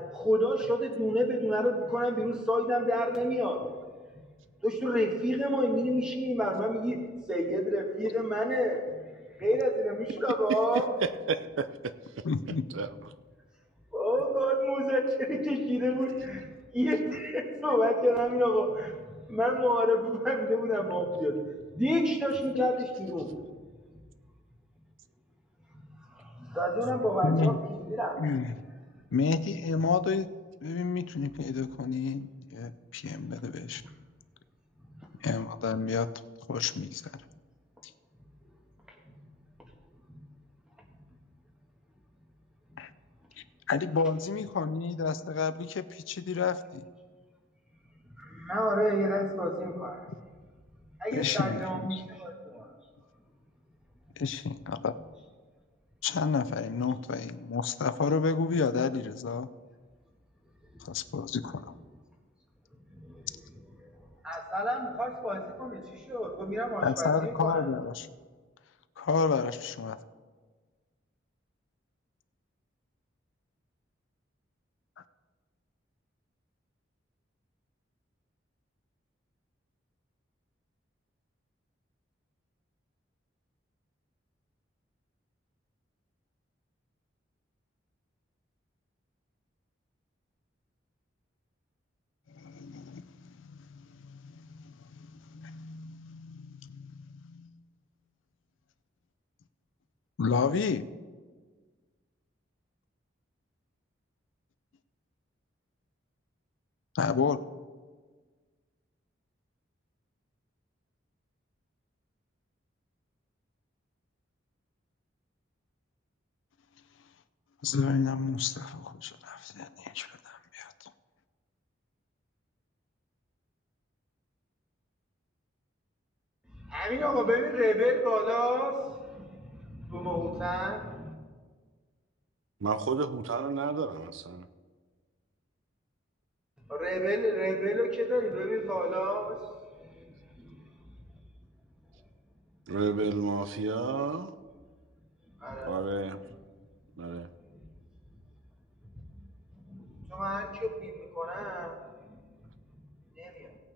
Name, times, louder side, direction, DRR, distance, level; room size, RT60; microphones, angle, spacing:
voice 1, 0.1-3.6 4.6-7.0 7.3-9.0 9.4-10.9 13.9-16.5 16.7-21.3 21.7-23.3 25.7-25.8 26.4-28.1 33.7-33.8 39.1-39.2 40.1-40.2 48.2-50.2 51.0-52.7 63.1-63.3 64.2-67.7 126.6-131.1 136.7-139.4 139.8-139.9 140.4-140.5 145.4-145.8 149.7-151.7 153.2-153.5, equal, 5° right, 0 dB, 1.6 m, -29 dB
voice 2, 10.5-12.2 12.7-12.9 132.6-134.5 142.7-144.3 145.6-146.2 147.0-147.3, right 4 dB, 80° right, 13 dB, 0.5 m, -31 dB
voice 3, 12.2-12.7 22.5-22.7 27.2-27.6 28.2-28.6 29.1-30.3 30.6-33.8 35.2-36.1 36.5-37.0 42.8-42.9 43.7-46.8 51.1-52.0 54.2-54.9 56.0-59.5 60.8-61.7 66.8-68.1 69.0-70.0 92.4-93.0 93.4-94.7 95.1-96.9 97.2-97.5 100.2-100.9 106.9-107.4 117.6-120.7, left 5 dB, 80° left, 14 dB, 0.4 m, -30 dB
17.5 x 8.6 x 3.4 m, 1.4 s
head